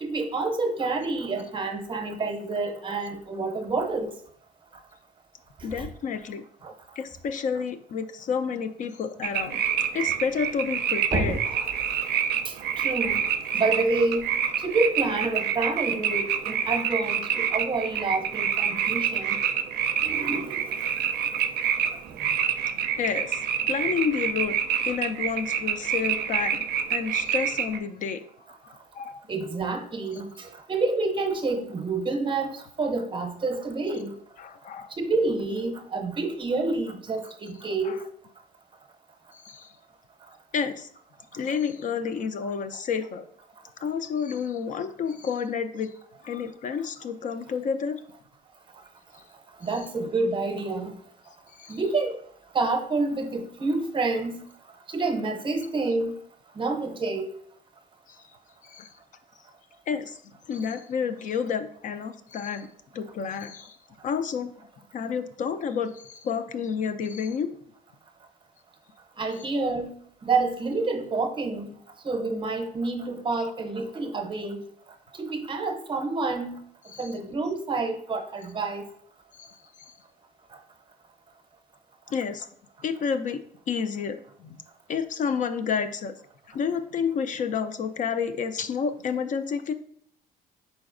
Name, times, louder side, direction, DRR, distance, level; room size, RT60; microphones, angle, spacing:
voice 1, 0.0-4.1 5.6-5.9 6.6-6.7 11.1-11.7 12.4-13.3 13.5-14.3 14.6-19.4 20.0-20.8 22.1-22.2 29.3-34.2 35.0-38.0 41.4-41.5 49.6-51.0 51.7-52.2 52.5-54.4 54.9-56.2 56.5-57.3 69.2-69.9 70.2-74.6 75.1-76.6 77.0-78.9 80.5-80.6, right 3 dB, 30° right, 6 dB, 0.7 m, -28 dB
voice 2, 5.6-6.4 7.0-9.6 9.9-11.4 23.0-24.6 24.9-26.7 26.9-28.2 28.9-29.2 34.4-34.9 37.8-38.0 39.3-39.7 40.5-40.9 41.3-43.2 43.8-45.9 46.2-48.0 51.5-51.8 58.1-58.3 58.6-58.9 59.9-60.2 60.5-62.7 62.9-63.8 64.0-64.5 64.9-67.5 76.9-77.1 79.3-79.6 79.9-80.0 82.1-82.5 82.8-84.6 84.9-86.1 86.5-89.7, left 6 dB, 50° left, 9 dB, 0.4 m, -30 dB
sound 1, 9.2-27.8, right 8 dB, 75° right, 0.4 m, -27 dB
5.1 x 3.9 x 2.5 m, 0.63 s
cardioid pair, 110°, 17 cm